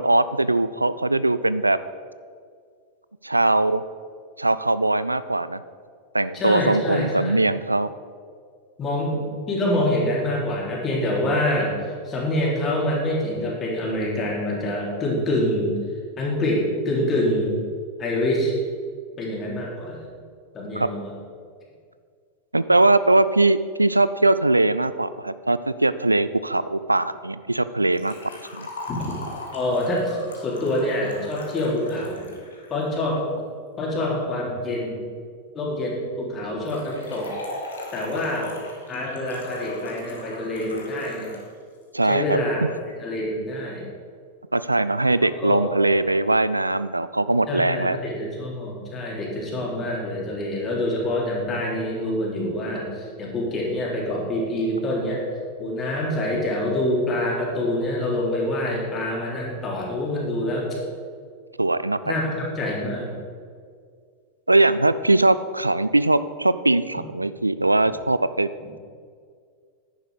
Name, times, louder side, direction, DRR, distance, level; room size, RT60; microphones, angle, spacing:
voice 1, 0.0-1.8 3.2-3.8 4.4-5.6 6.1-7.9 20.8-20.9 22.5-28.1 28.6-28.7 41.9-42.4 44.5-48.0 61.6-62.1 64.5-68.5, right 2 dB, 85° right, 14 dB, 0.3 m, -21 dB
voice 2, 6.3-7.4 8.8-15.8 16.2-17.5 18.0-18.6 19.2-20.1 20.5-21.1 28.9-29.0 29.5-32.2 32.7-33.3 33.8-35.0 35.5-37.3 37.9-38.5 38.9-41.3 42.0-43.8 45.4-45.7 47.5-55.2 55.6-60.8 62.1-63.2, left 1 dB, 25° left, -3 dB, 3.6 m, -26 dB
Liquid, 27.9-32.9 36.7-41.5 41.7-41.8 42.8-42.9, left 2 dB, 70° left, 2.0 m, -39 dB
10.5 x 9.7 x 5.0 m, 2.1 s
figure-of-eight pair, 90°, 0 cm